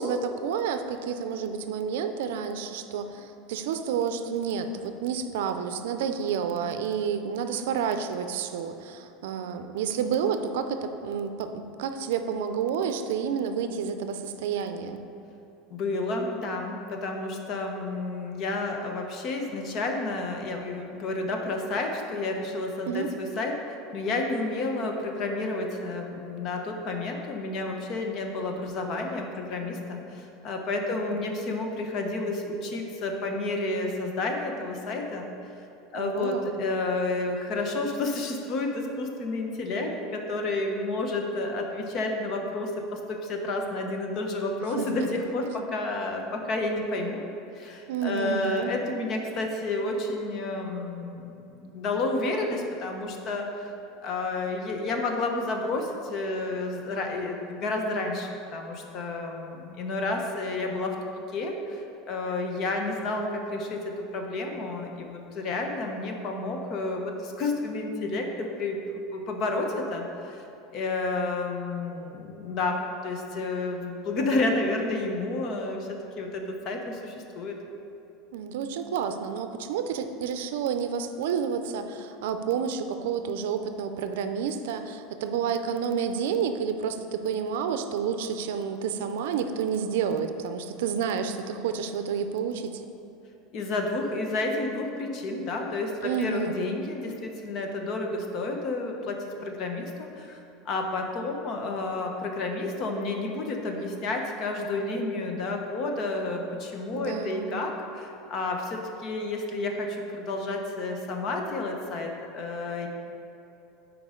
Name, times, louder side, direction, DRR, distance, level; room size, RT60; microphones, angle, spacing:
voice 1, 0.0-15.0 22.9-23.1 30.9-31.4 35.9-36.5 44.8-45.1 45.4-45.6 47.9-48.7 78.3-92.8 96.0-96.7 106.9-107.6, right 7 dB, 80° right, 8 dB, 0.5 m, -30 dB
voice 2, 15.7-23.6 23.9-35.3 35.9-47.2 47.5-53.7 54.0-61.0 61.3-63.8 64.1-70.4 70.7-77.6 93.5-100.4 100.6-112.9, left 2 dB, 35° left, 3 dB, 0.8 m, -30 dB
9.2 x 4.6 x 3.8 m, 2.9 s
supercardioid pair, 160°, 0 cm